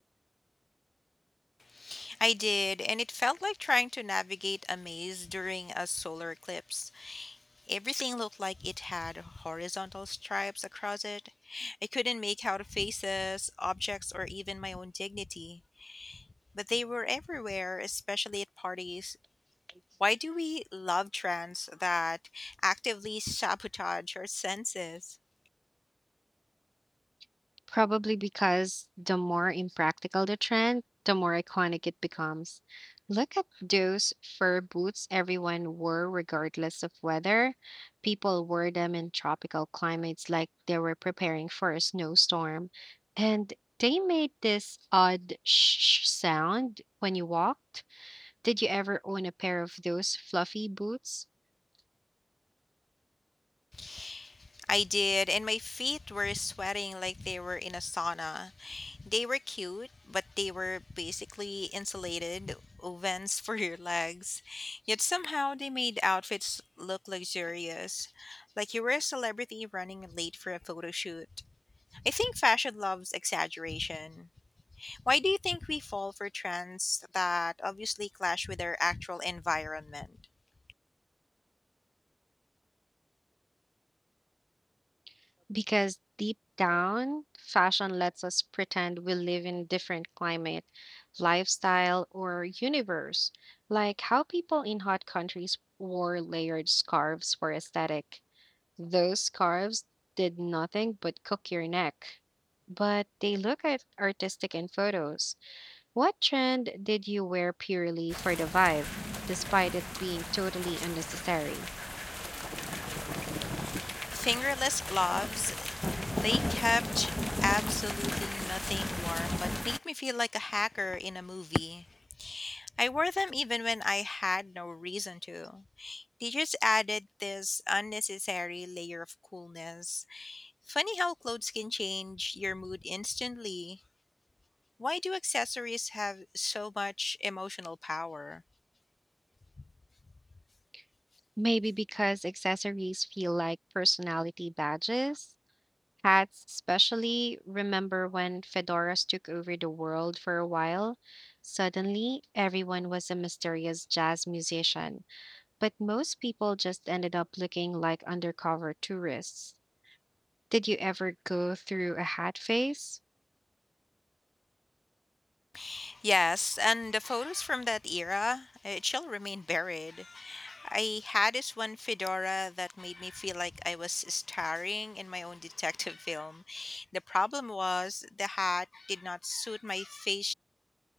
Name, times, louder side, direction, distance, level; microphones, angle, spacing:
voice 1, 1.7-7.4 7.7-16.2 16.5-19.2 20.0-25.2 53.7-71.3 71.9-74.3 74.8-80.2 113.4-121.9 122.2-129.1 129.3-133.8 134.8-138.4 165.5-180.3, left 3 dB, 75° left, 0.6 m, -34 dB
voice 2, 27.7-43.5 43.8-46.7 47.0-47.5 47.9-51.2 85.5-98.0 98.8-99.8 100.2-102.2 102.8-108.9 109.3-111.7 140.7-140.8 141.4-145.2 146.0-159.5 160.5-163.0, right 1 dB, 20° right, 1.2 m, -31 dB
sound 1, 108.1-119.8, left 1 dB, 20° left, 4.1 m, -36 dB
wide cardioid pair, 50°, 0 cm